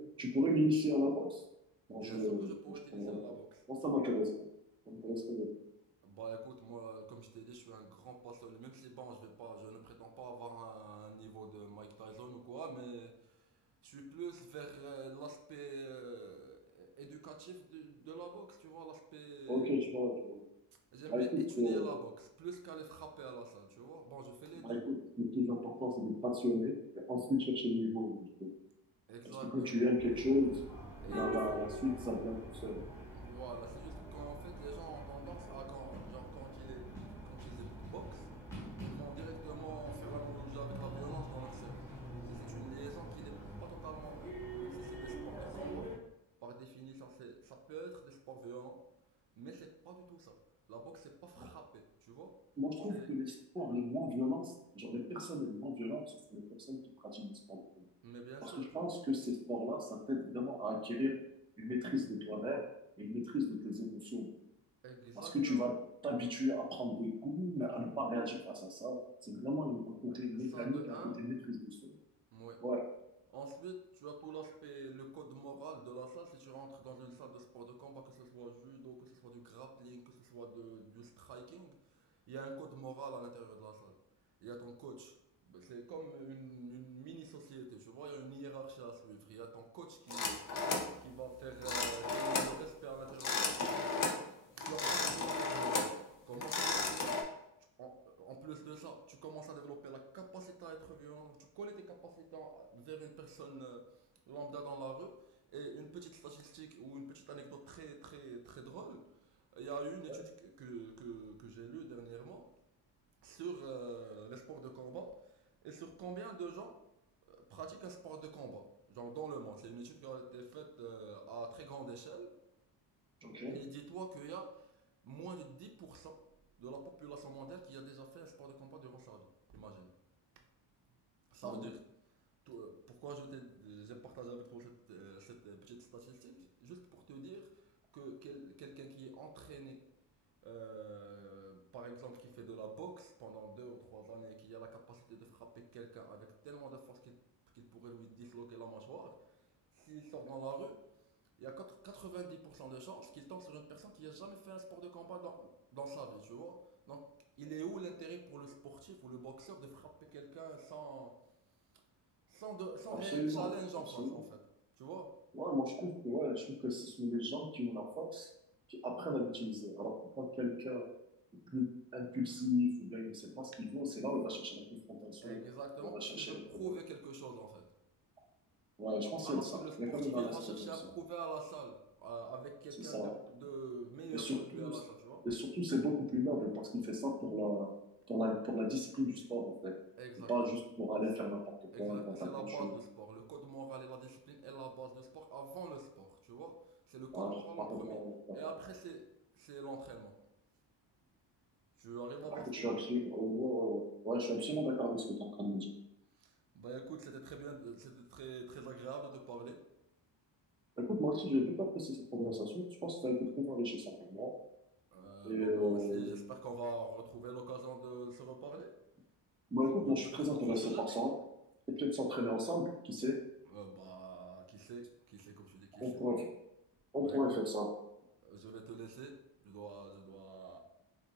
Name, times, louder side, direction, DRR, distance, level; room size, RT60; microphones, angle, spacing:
voice 1, 0.0-1.4 1.9-3.2 3.8-4.3 4.9-5.5 19.5-20.4 21.1-21.2 21.6-21.9 24.6-26.7 27.1-28.5 29.2-30.6 31.1-32.8 52.6-56.0 56.3-56.4 56.7-56.8 57.0-57.9 58.4-61.1 61.6-62.6 63.0-64.3 65.2-65.7 66.0-69.0 69.2-72.0 72.6-72.8 123.2-123.6 131.4-131.7 163.0-163.5 164.0-164.1 165.3-168.3 168.7-170.8 171.5-171.7 171.9-174.6 174.9-175.4 176.0-176.7 178.8-179.6 179.9-180.3 182.8-183.1 184.1-184.7 185.2-187.7 188.1-189.7 190.3-191.4 191.8-192.7 197.1-198.5 202.3-205.7 210.8-214.3 215.2-216.1 219.5-221.1 221.8-223.1 225.8-226.3 226.9-227.7, left 1 dB, 10° right, 0 dB, 0.5 m, -36 dB
voice 2, 1.9-3.6 5.1-5.2 6.0-13.4 13.8-19.7 20.9-24.8 29.1-29.8 31.0-31.6 33.1-37.0 37.2-38.3 38.8-41.9 42.3-45.9 46.4-48.8 49.4-50.4 50.7-52.4 52.9-53.1 58.0-58.7 64.8-65.7 70.1-71.2 72.3-72.6 73.3-83.9 84.4-85.1 85.5-94.0 94.6-95.9 96.3-97.2 97.8-103.8 104.3-112.5 113.2-116.8 117.3-122.3 123.5-124.7 125.0-126.2 126.6-129.3 129.5-129.9 131.3-131.8 132.5-137.6 137.9-139.8 140.4-147.1 147.5-149.2 149.7-150.8 151.4-156.6 156.9-157.0 157.4-161.2 162.3-164.4 164.8-165.1 175.2-177.6 179.2-185.3 190.0-190.3 191.7-198.0 198.3-199.0 199.3-200.2 201.8-202.8 206.2-209.6 214.9-218.7 219.7-219.9 220.3-220.9 223.5-225.9 227.0-227.4 228.2-229.2 229.4-230.6, right 5 dB, 65° right, 4 dB, 0.5 m, -47 dB
sound 1, 30.0-46.0, right 1 dB, 5° left, 1.1 m, -46 dB
sound 2, 90.1-90.9 91.6-92.5 93.1-94.2 94.6-96.0 96.3-97.2, left 3 dB, 45° left, 0.6 m, -35 dB
3.9 x 2.4 x 2.8 m, 0.83 s
cardioid pair, 105°, 45 cm